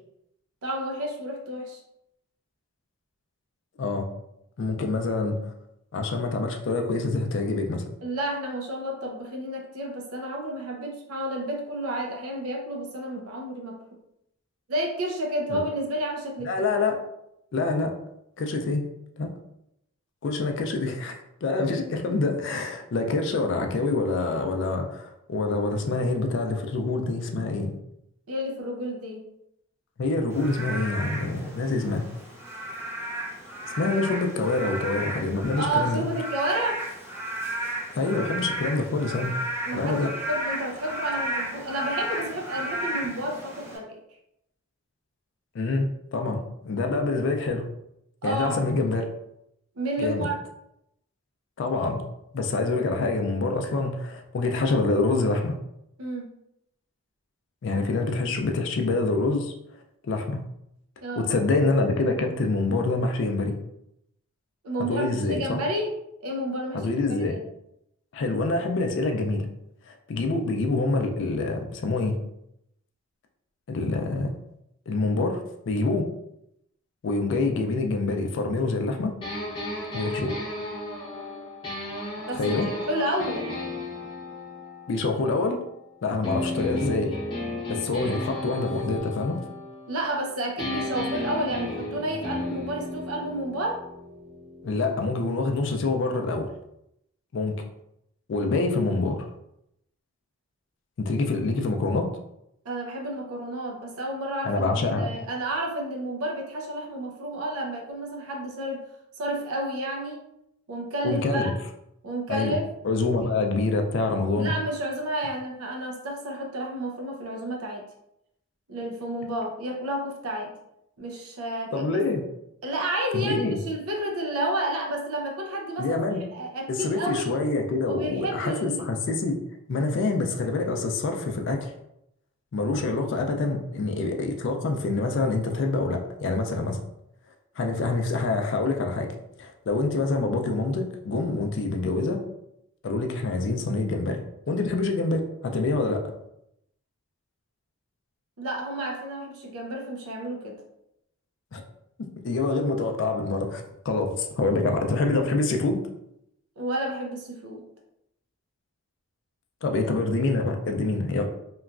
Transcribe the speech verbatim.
طعمه وحش وريحته وحش. اه، ممكن مثلا عشان ما تعملش بطريقة كويسة تعجبك مثلا. لا احنا ما شاء الله الطباخين هنا كتير، بس انا عمري ما حبيته سبحان الله. البيت كله عادي احيانا بياكله، بس انا ما عمري ما اكله. زي الكرشه كده، هو بالنسبه لي عامل شكل لا لا الكرشه. لا لا لا، كرشة ايه؟ لا، كلش انا كرشة دي. لا، مفيش الكلام ده. لا كرشة ولا عكاوي ولا ولا ولا ولا اسمها ايه البتاع اللي في الرجول دي، اسمها ايه؟ ايه اللي في الرجول دي؟ هي الرجول اسمها ايه يعني؟ ناسي اسمها. اسمها ايه؟ شوربة كوارع وكوارع حاجات، ما بحبش اه الكلام ده. شوربه الكوارع. ايوه، ما بحبش الكلام ده خالص انا. لا محدش لا. بيحبه، انت بتحبه انا ما بحبه. انا بحبه بس بحب انا بحب الممبار فقط لا غير. امم طبعا ده بقى بالنسبة لك حلو، يعني ده احسن اه، من الجمبري. مليون جامد. مره. طبعا. بس عايز اقول لك على حاجه، الممبار اصلا ممكن يتحشى بدل الرز لحمه. امم. يعني في ناس بتحشي بتحشي بدل الرز لحمه. اه. وتصدقي ان انا قبل كده اكلت الممبار ده محشي جمبري؟ ممبار هتقولي محشي ازاي، صح؟ جمبري؟ ايه ممبار محشي هتقولي جمبري ازاي. دي؟ حلو، انا احب الاسئله الجميله. بيجيبوا بيجيبوا هما ال- ال- بيسموه ايه، ال- الممبار بيجيبوه، ويقوم جاي جايبين الجمبري فرمينه زي اللحمه ويحشوه. بس تخيله. بيشرحوا له الاول. بيشوحوه الاول. لا انا ما اعرفش طريقه ازاي، بس هو مش بيتحط واحده بوحدها، انت فاهمه. لا بس اكيد بيشوحوه الاول، يعني بيحطوه ني في قلب الممبار، يستوه في قلب الممبار. لا، ممكن يكون واخد نص سوا بره الاول، ممكن، والباقي في الممبار. انت ليكي في ليكي في المكرونات. انا بحب المكرونات، بس اول مره اعرف انا ان ال- بعشقها. انا اعرف ان الممبار بيتحشى لحمه مفرومه، اه لما يكون مثلا حد صارف صارف قوي يعني، ومكلف بقى. ومكلف. ايوه، ومكلف. عزومه بقى كبيره بتاع لا رمضان. مش عزومه، يعني انا استخسر احط لحمه مفرومه في العزومات عادي. لل- في ممبار ياكلوها كفته عادي. مش آه، طب ك- ليه؟ لا عادي يعني، ليه؟ مش الفكرة اللي هو لا، بس لما يكون حد مثلا يا مان، اكيل اصرفي قوي شويه كده وبيحب وحاسس ال... حسسي. ما انا فاهم، بس خلي بالك اصل الصرف في الاكل ملوش علاقه ابدا ان اطلاقا في ان مثلا انت تحب او لا. يعني مثلا مثلا هنف... هنف... هقول لك على حاجه. لو انت مثلا باباكي ومامتك جم وانت متجوزه قالوا لك احنا عايزين صينيه جمبري وانت ما بتحبيش الجمبري، هتعمليها ولا لا؟ لا هم عارفين انا ما بحبش الجمبري فمش هيعملوا كده. اجابه غير متوقعه بالمره. خلاص هقول لك على حاجه، انت بتحبي طب بتحبي السي فود؟ ولا بحب السي فود. طب ايه، طب اردمينا بقى، اردمينا يلا.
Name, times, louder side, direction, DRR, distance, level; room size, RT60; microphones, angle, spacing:
voice 1, 0.6-1.8 8.0-13.8 14.7-16.5 28.3-29.2 35.6-36.8 39.7-44.0 48.2-48.6 49.8-50.4 56.0-56.3 61.0-61.3 64.6-65.9 66.2-66.9 67.3-67.4 82.3-83.5 89.9-93.8 102.6-108.8 109.2-110.2 110.7-111.5 112.0-112.7 114.3-117.9 118.7-120.5 121.0-122.0 122.6-126.0 126.3-127.4 127.9-128.8 144.5-144.6 148.4-150.6 156.6-157.6, right 1 dB, 80° right, 0 dB, 0.5 m, -31 dB
voice 2, 4.6-5.5 5.9-7.8 15.5-15.6 16.5-17.0 17.5-17.9 18.4-18.9 19.2-19.3 20.2-27.8 30.0-32.0 33.8-36.1 37.9-39.4 39.7-40.1 45.5-45.9 46.1-47.7 48.2-49.1 50.0-50.3 51.6-52.0 52.3-55.6 57.6-59.5 60.0-60.4 61.2-63.6 64.9-65.6 66.7-67.4 68.1-69.5 69.9-72.2 73.7-74.3 74.9-76.1 77.0-79.1 79.9-80.3 82.3-82.7 84.9-85.6 86.0-87.1 87.7-89.4 94.6-96.5 97.3-97.5 98.3-99.2 101.0-102.1 104.4-105.1 111.0-111.5 112.3-112.6 112.8-114.5 121.7-122.2 123.1-123.6 125.8-126.2 126.7-129.4 129.7-131.7 132.5-136.8 137.6-139.1 139.4-142.2 142.8-144.2 144.5-146.0 151.5-151.6 152.0-155.8 159.6-161.2, left 3 dB, 55° left, 4 dB, 0.3 m, -26 dB
Frog / Rain, 30.3-43.8, right 1 dB, 10° right, 0.4 m, -34 dB
sound 1, 79.2-85.8 86.2-90.3 90.6-96.3, left 1 dB, 20° left, 0.7 m, -34 dB
2.9 x 2.3 x 2.3 m, 0.80 s
head